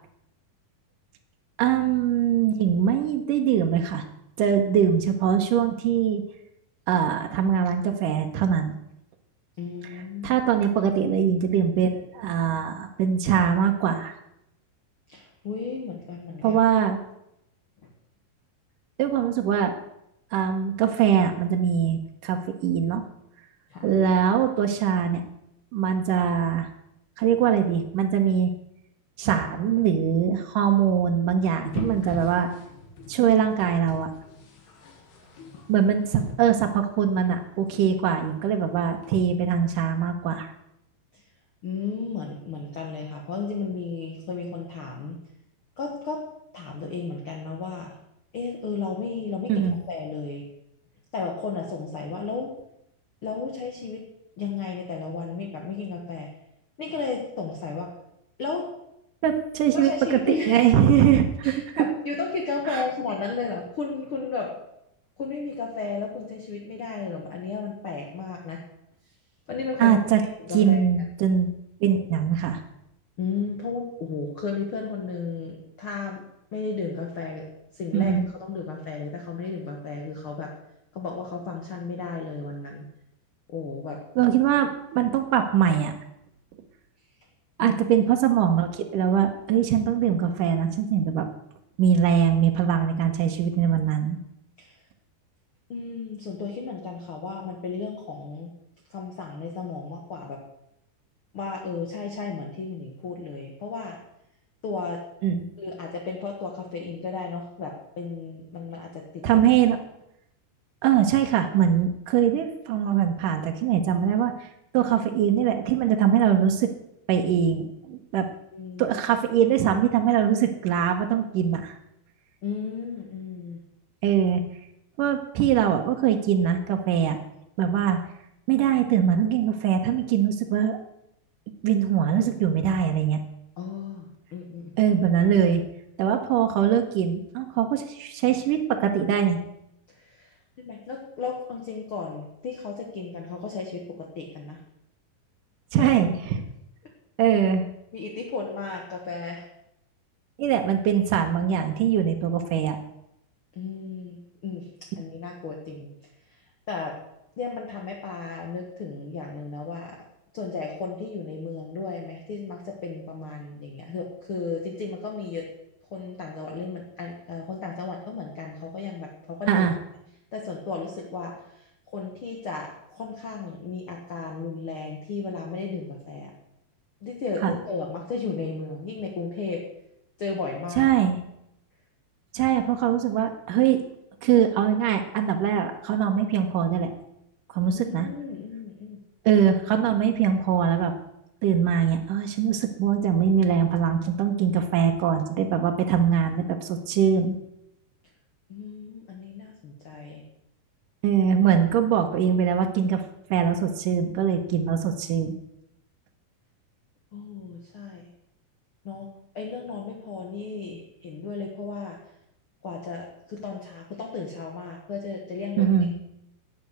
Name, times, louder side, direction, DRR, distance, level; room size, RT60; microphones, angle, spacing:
voice 1, 1.6-4.0 4.4-6.2 6.9-8.8 10.2-14.2 16.4-17.0 19.0-19.7 20.3-23.0 23.8-25.2 25.7-26.7 27.2-28.5 29.2-32.5 33.1-34.1 35.7-40.5 49.5-49.8 59.2-61.9 62.7-62.8 69.8-70.2 70.5-71.5 71.8-72.6 77.9-78.3 84.2-85.9 87.6-91.3 91.8-94.2 105.2-105.5 109.2-109.8 110.8-114.5 114.7-116.7 117.1-118.3 118.8-121.7 124.0-124.4 125.0-127.2 127.6-128.0 128.5-130.8 131.6-133.2 134.8-135.6 136.0-139.4 145.7-146.4 147.2-147.7 150.4-152.8 169.5-169.7 177.4-177.5 180.8-181.2 182.3-183.8 184.2-186.9 187.5-188.1 189.3-190.9 191.4-197.4 201.0-203.0 203.3-205.4 215.6-215.9, right 9 dB, 70° right, 4 dB, 2.2 m, -22 dB
voice 2, 9.6-10.3 15.1-16.6 23.7-23.9 41.1-41.2 41.6-45.2 45.8-46.3 46.5-48.0 48.3-50.4 51.1-52.5 53.2-54.1 54.4-56.3 56.8-57.9 58.4-58.7 59.7-60.7 61.4-64.5 65.2-68.6 69.5-70.0 70.4-70.8 73.2-76.2 76.5-77.5 77.7-80.5 80.9-82.8 83.5-84.0 87.6-87.8 94.6-94.8 95.7-98.5 98.9-100.4 101.3-104.0 104.6-105.0 105.6-109.4 118.5-119.0 122.4-123.6 133.6-134.7 139.9-144.6 145.8-145.9 147.9-149.5 153.5-154.7 155.0-155.9 156.7-157.0 157.4-160.0 160.3-165.5 165.9-169.6 170.3-171.7 171.9-176.3 177.0-179.6 180.2-180.9 187.6-189.0 198.5-200.2 207.1-208.1 208.8-209.1 209.3-212.0 212.6-215.7, left 5 dB, 55° left, 1 dB, 1.4 m, -34 dB
sound 1, 31.6-39.1, left 4 dB, 75° left, 4.1 m, -42 dB
11.0 x 8.6 x 8.0 m, 0.81 s
omnidirectional pair, 4.6 m